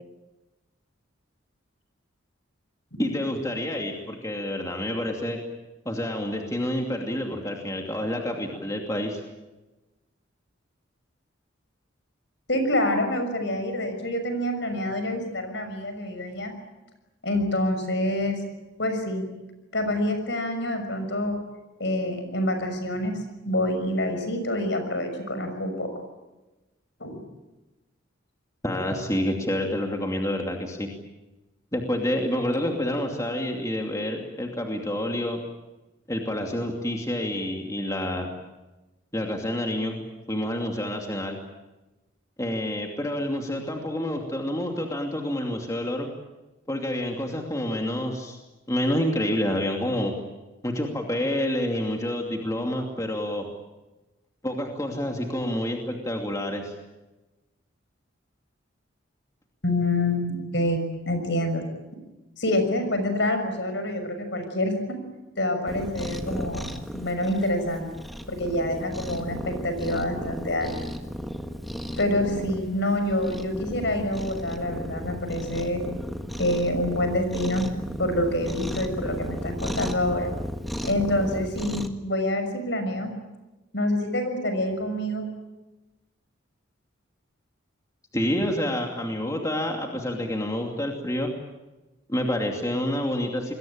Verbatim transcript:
Y te gustaría ir, porque de verdad a mí me parece, o sea, un destino imperdible, porque al fin y al cabo es la capital del país. Sí, claro, me gustaría ir. De hecho, yo tenía planeado ya visitar una amiga que vive allá. Entonces, pues sí, capaz y este año de pronto eh, en vacaciones voy y la visito y aprovecho y conozco un poco. Ah, sí, qué chévere, te lo recomiendo, de verdad que sí. Después de, me acuerdo que después de almorzar y, y de ver el Capitolio, el Palacio de Justicia y, y la, la Casa de Nariño, fuimos al Museo Nacional. Eh, pero el museo tampoco me gustó, no me gustó tanto como el Museo del Oro, porque habían cosas como menos, menos increíbles, habían como muchos papeles y muchos diplomas, pero pocas cosas así como muy espectaculares. Mm, ok, entiendo. Sí, es que después de entrar al Museo del Oro, yo creo que cualquier te va a parecer como menos interesante, porque ya deja como una expectativa bastante alta. Pero sí, no, yo, yo quisiera ir a Bogotá, la verdad me parece eh, un buen destino por lo que he visto y por lo que me estás contando ahora. Entonces sí, voy a ver si planeo. No sé si te gustaría ir conmigo. Sí, o sea, a mi Bogotá, a pesar de que no me gusta el frío, me parece una bonita ciudad.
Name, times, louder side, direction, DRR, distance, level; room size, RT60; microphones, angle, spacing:
voice 1, 3.0-5.4 5.8-9.2 28.6-30.9 31.7-35.4 36.1-38.3 39.1-40.0 40.3-41.4 42.4-46.1 46.7-48.4 48.7-50.1 50.6-53.4 54.4-56.7 88.1-91.3 92.1-93.5, left 1 dB, 15° left, 1 dB, 2.6 m, -28 dB
voice 2, 12.5-16.5 17.2-18.4 18.8-19.2 19.7-21.4 21.8-23.2 23.4-25.9 27.0-27.2 59.6-60.8 61.1-61.6 62.4-65.0 65.4-67.9 68.3-70.8 72.0-75.8 76.4-77.7 78.0-80.3 80.8-83.1 83.7-85.2, left 1 dB, 60° left, 7 dB, 6.3 m, -27 dB
Cat, 65.7-81.9, equal, ahead, 1.6 m, -35 dB
28.0 x 22.0 x 8.9 m, 1.1 s
head